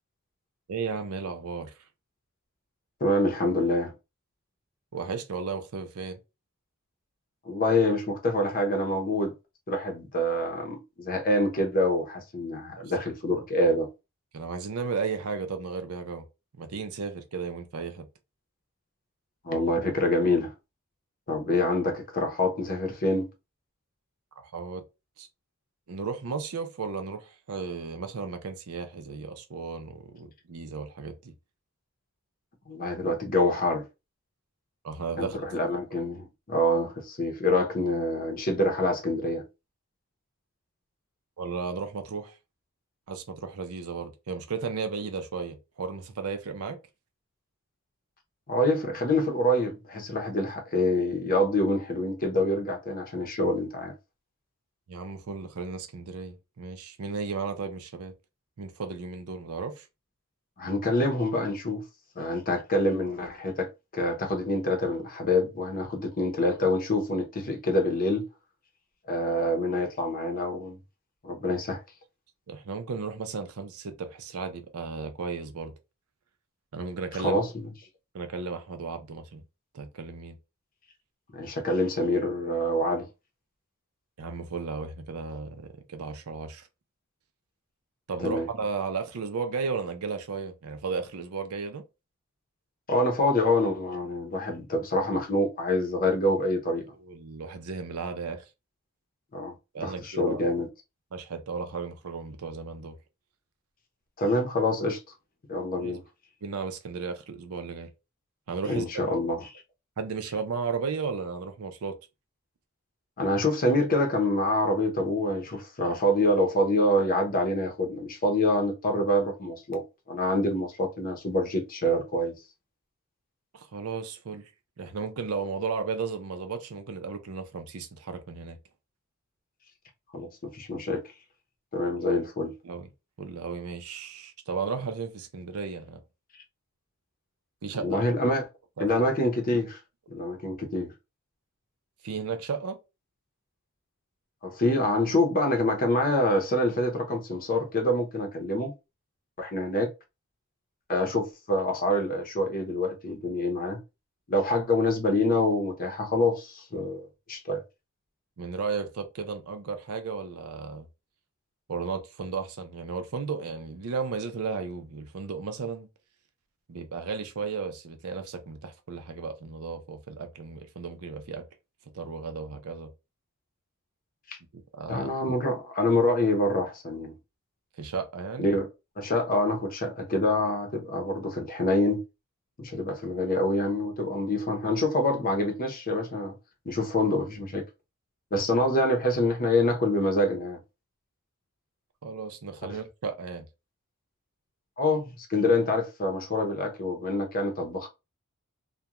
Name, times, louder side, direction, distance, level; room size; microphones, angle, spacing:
voice 1, 0.7-1.7 4.9-6.2 13.4-13.5 14.3-16.3 16.6-18.1 24.4-24.8 25.2-25.3 25.9-31.3 34.8-35.4 41.4-42.4 43.1-46.8 54.9-58.1 58.6-59.9 72.5-75.7 76.7-77.4 78.1-79.4 79.7-80.4 84.2-86.7 88.1-91.8 97.0-98.4 99.7-100.4 101.1-103.0 105.8-106.0 106.4-107.9 108.5-109.3 110.0-112.0 123.5-124.5 124.8-128.6 132.6-132.9 133.2-136.0 137.6-138.0 138.8-139.1 142.0-142.8 158.4-160.9 161.7-165.9 166.7-171.4 171.9-172.9 174.7-175.1 177.8-178.5 192.0-193.5, right 5 dB, 85° right, 0.5 m, -34 dB
voice 2, 3.0-3.9 7.4-9.3 9.7-13.9 19.4-20.5 21.3-23.3 32.7-33.8 35.2-39.4 48.5-53.9 60.6-61.8 62.2-68.3 69.1-70.8 71.2-71.8 77.2-77.7 81.3-83.1 88.2-88.5 92.9-96.9 99.3-100.7 104.2-105.0 105.5-106.0 108.7-109.4 113.2-119.8 120.1-122.3 130.1-130.3 130.5-131.0 131.7-132.5 137.7-138.5 138.8-139.8 140.1-140.9 144.4-148.7 149.4-149.9 150.9-153.8 154.3-157.6 174.3-174.4 174.9-177.1 178.4-178.7 179.0-182.0 182.6-186.3 186.7-187.6 188.3-190.6 194.8-197.9, left 1 dB, 40° left, 0.7 m, -26 dB
2.3 x 2.2 x 2.9 m
head